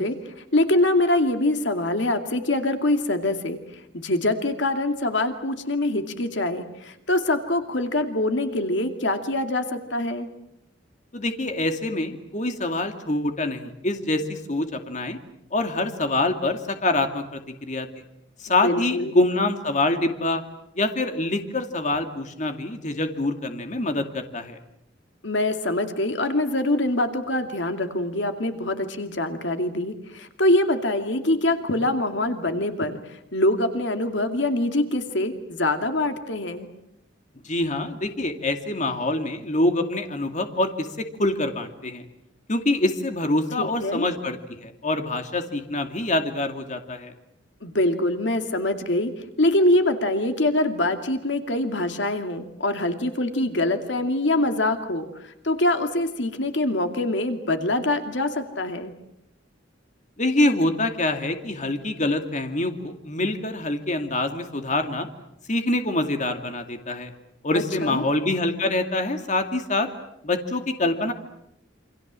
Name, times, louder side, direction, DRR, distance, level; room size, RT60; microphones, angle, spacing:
voice 1, 0.0-3.6 3.9-10.3 18.5-19.1 25.2-36.7 43.6-44.1 47.6-58.9 67.5-68.1, left 1 dB, 70° left, 7 dB, 2.5 m, -24 dB
voice 2, 11.1-15.2 15.5-18.0 18.4-20.4 20.8-24.6 37.4-42.0 42.5-47.1 60.2-65.1 65.5-67.1 67.4-69.9 70.2-71.1, left 2 dB, 40° left, 6 dB, 2.4 m, -25 dB
28.5 x 26.5 x 7.6 m, 0.81 s
head